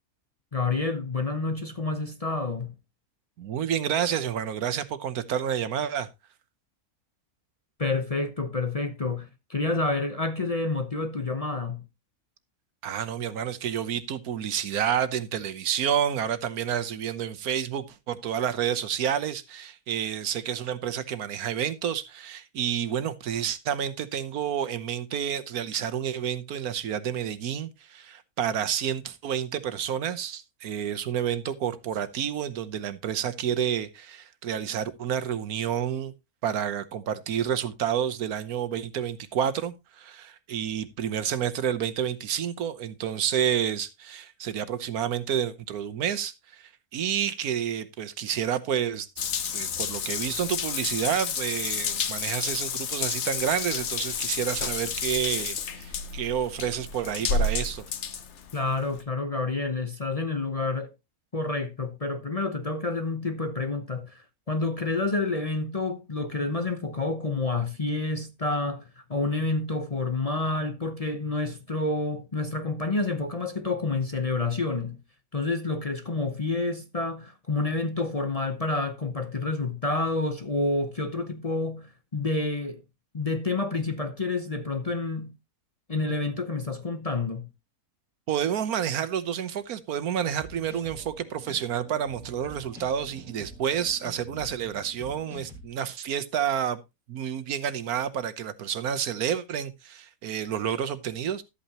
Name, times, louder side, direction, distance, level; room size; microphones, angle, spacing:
voice 1, 0.5-2.7 7.8-11.8 58.5-60.9 61.3-75.0 75.3-82.8 83.1-85.3 85.9-87.4, left 3 dB, 30° left, 0.8 m, -29 dB
voice 2, 3.4-6.1 12.8-36.1 36.4-49.1 49.5-57.8 88.3-96.8 97.1-101.4, right 9 dB, 80° right, 1.4 m, -29 dB
Water tap faucet / Bathtub (filling or washing) / Drip, 49.2-59.0, left 5 dB, 55° left, 1.1 m, -31 dB
sound 1, 90.3-95.6, right 1 dB, ahead, 5.2 m, -46 dB
13.0 x 8.4 x 2.9 m
omnidirectional pair, 1.6 m